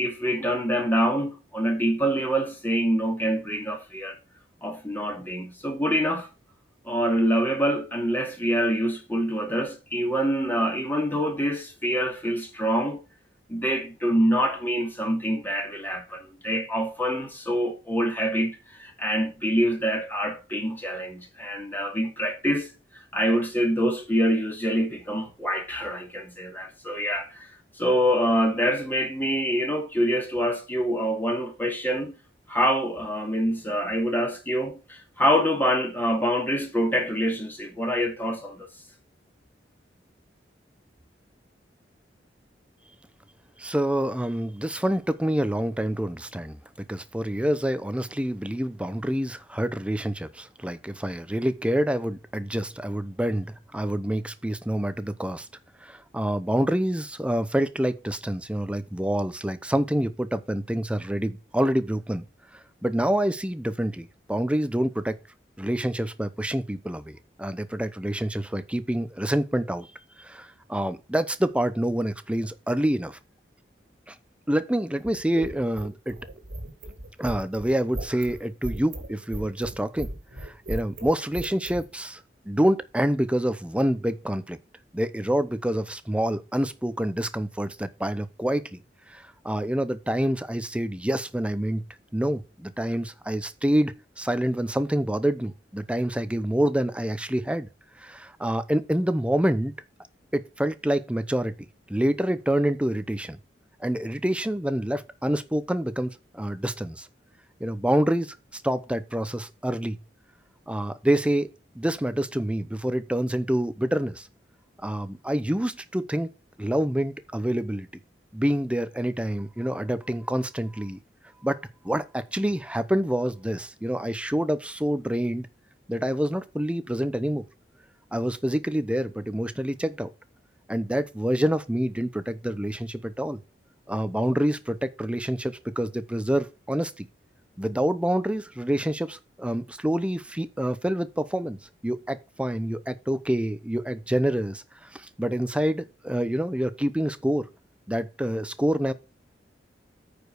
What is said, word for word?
If we turn them down on a deeper level, saying no can bring a fear of not being so good enough or lovable unless we are useful to others. Even uh, even though this fear feels strong, they do not mean something bad will happen. They often show old habit and beliefs that are being challenged. And uh, with practice, I would say those fear usually become quieter. I can say that. So yeah, so uh, that's made me, you know, curious to ask you uh, one question. How uh, means uh, I would ask you, how do bound, uh, boundaries protect relationship? What are your thoughts on this? So, um, this one took me a long time to understand because for years I honestly believed boundaries hurt relationships. Like, if I really cared, I would adjust, I would bend, I would make space no matter the cost. Uh, boundaries uh, felt like distance, you know, like walls, like something you put up when things are ready, already broken. But now I see it differently. Boundaries don't protect relationships by pushing people away, uh, they protect relationships by keeping resentment out. Um, that's the part no one explains early enough. Let me let me say uh, it uh, the way I would say it to you if we were just talking. You know, most relationships don't end because of one big conflict. They erode because of small unspoken discomforts that pile up quietly. Uh, you know, the times I said yes when I meant no, the times I stayed silent when something bothered me, the times I gave more than I actually had. Uh, in, in the moment, it felt like maturity. Later, it turned into irritation. And irritation, when left unspoken, becomes uh, distance. You know, boundaries stop that process early. Uh, they say, this matters to me before it turns into bitterness. Um, I used to think love meant availability, being there anytime, you know, adapting constantly. But what actually happened was this, you know, I showed up so drained that I was not fully present anymore. I was physically there but emotionally checked out. And that version of me didn't protect the relationship at all. Uh, boundaries protect relationships because they preserve honesty. Without boundaries, relationships um, slowly fe- uh, fill with performance. You act fine, you act okay, you act generous, but inside, uh, you know, you're keeping score. That uh, score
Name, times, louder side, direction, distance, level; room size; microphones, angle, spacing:
voice 1, 0.0-4.2 4.6-6.3 6.8-13.0 13.5-22.7 23.1-27.5 27.8-32.2 32.5-38.7, equal, 10° left, 2.6 m, -25 dB
voice 2, 43.6-53.5 53.7-55.5 55.8-62.2 62.8-65.2 65.6-69.9 70.2-73.2 74.1-74.2 74.5-76.2 77.2-80.1 80.4-82.2 82.5-84.6 84.9-88.8 89.1-91.8 92.1-97.7 98.0-99.7 100.3-101.5 101.9-103.4 103.8-107.1 107.6-110.0 110.7-111.5 111.7-114.3 114.8-116.3 116.6-117.9 118.3-121.0 121.4-121.6 121.8-125.5 125.9-127.4 128.1-130.1 130.7-133.4 133.9-137.1 137.6-144.6 144.9-147.5 147.9-148.9, right 1 dB, 5° right, 0.8 m, -27 dB
sound 1, 75.0-81.8, right 1 dB, 80° right, 2.1 m, -36 dB
9.2 x 5.2 x 6.4 m
head